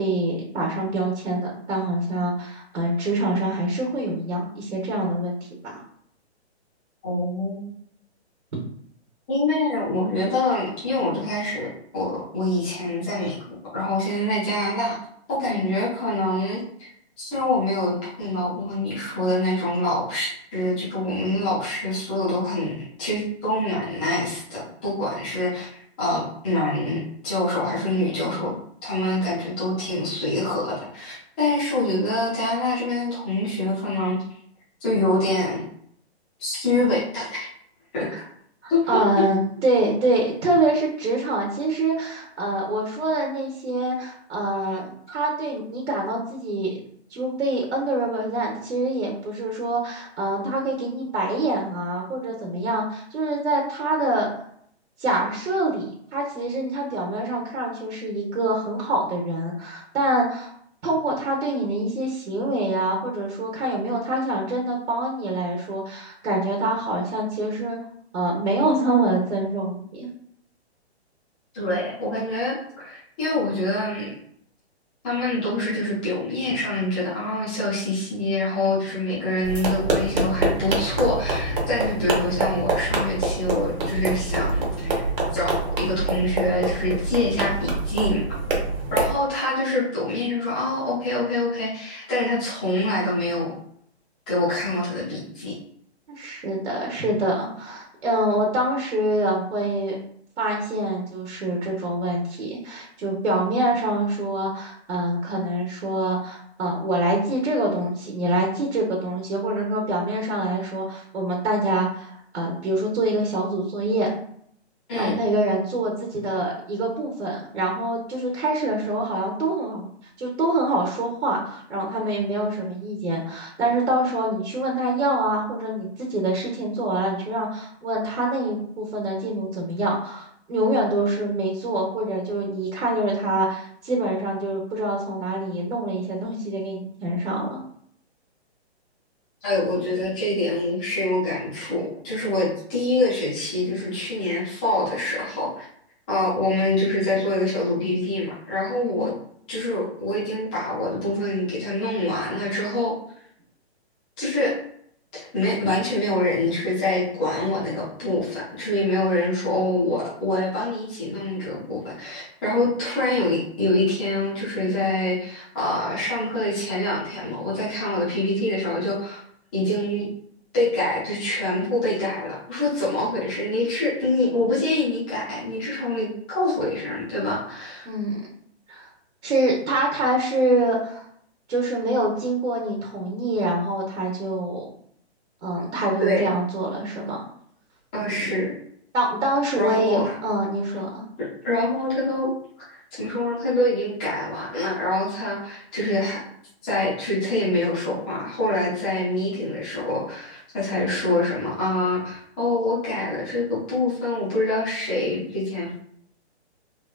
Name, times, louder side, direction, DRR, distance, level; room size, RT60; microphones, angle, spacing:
voice 1, 0.0-5.8 15.4-15.6 38.0-38.2 38.6-46.8 47.1-54.3 55.0-60.5 60.8-67.8 68.1-70.1 96.1-100.0 100.4-114.2 114.9-119.9 120.2-137.6 148.8-149.1 177.8-178.2 178.7-178.9 179.2-181.0 181.5-184.7 185.4-187.2 188.0-188.4 188.9-191.0, right 1 dB, 80° right, -1 dB, 1.1 m, -25 dB
voice 2, 7.0-7.7 9.3-13.4 13.7-14.9 15.3-16.9 17.2-27.0 27.2-28.6 28.8-34.2 34.8-35.6 36.4-37.5 37.9-38.1 38.7-39.0 71.5-74.1 75.0-85.1 85.3-88.2 88.9-93.5 94.3-95.5 114.9-115.1 139.4-145.6 146.1-149.1 149.5-152.9 154.2-154.5 155.1-169.2 169.5-170.1 170.5-177.9 186.0-186.3 187.9-188.5 189.5-190.1 191.2-192.3 192.6-196.2 196.6-205.8, left 2 dB, 10° left, -10 dB, 0.4 m, -25 dB
sound 1, 79.4-89.2, right 2 dB, 55° right, 1.0 m, -25 dB
3.0 x 2.4 x 2.2 m, 0.65 s
hypercardioid pair, 155°, 33 cm